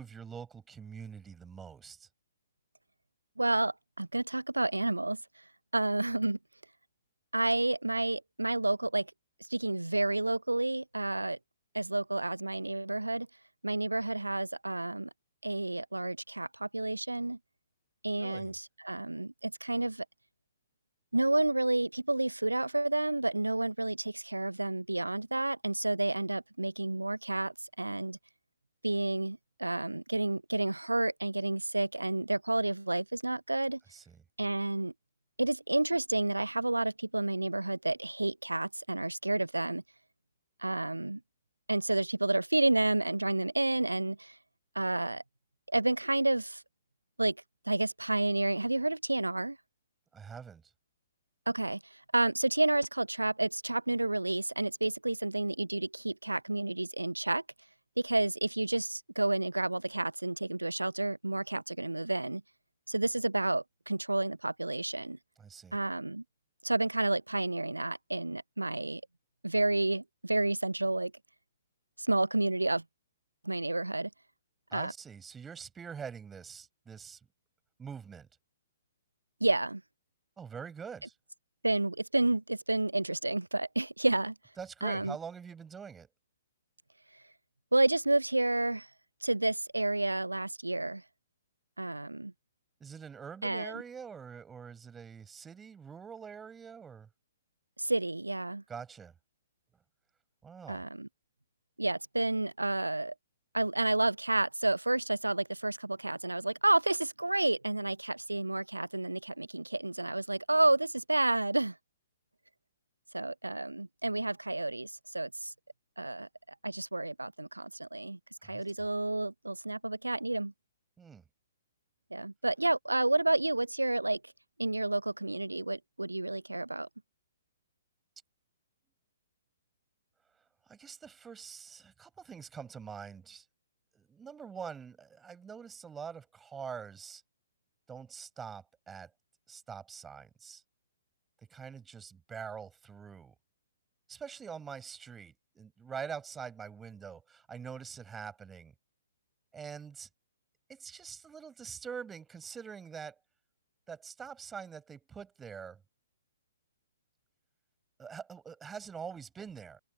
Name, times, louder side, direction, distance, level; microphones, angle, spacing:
voice 1, 0.0-2.1 18.2-18.5 33.9-34.2 50.1-50.6 65.4-65.8 74.7-77.2 77.8-78.3 80.4-81.1 84.6-86.1 92.8-97.1 98.7-99.1 100.4-100.8 118.4-118.9 121.0-121.2 130.7-133.5 133.9-137.2 137.9-139.1 139.5-140.6 141.5-143.3 144.1-148.7 149.5-150.1 150.7-153.2 153.9-155.8 158.0-159.8, right 6 dB, 10° right, 7.2 m, -45 dB
voice 2, 3.4-5.4 5.7-6.4 7.3-9.1 9.4-11.4 11.7-13.3 13.6-15.1 15.4-17.4 18.0-20.1 21.1-28.2 28.8-33.8 34.4-34.9 35.4-39.8 40.6-41.2 41.7-44.4 44.7-45.2 45.7-46.6 47.2-47.4 47.7-49.6 51.5-57.4 58.0-62.4 62.9-65.2 65.7-66.2 66.6-69.0 69.4-71.1 72.0-72.8 73.4-74.1 74.7-74.9 79.4-79.8 81.6-84.3 84.8-85.1 87.1-87.2 87.7-88.9 89.2-91.0 91.8-92.3 93.4-93.7 97.8-98.6 100.7-101.1 101.8-103.1 103.5-111.8 113.1-115.5 116.0-116.3 116.6-120.5 122.1-124.2 124.6-126.9, right 2 dB, 85° right, 0.5 m, -30 dB
figure-of-eight pair, 125°, 0 cm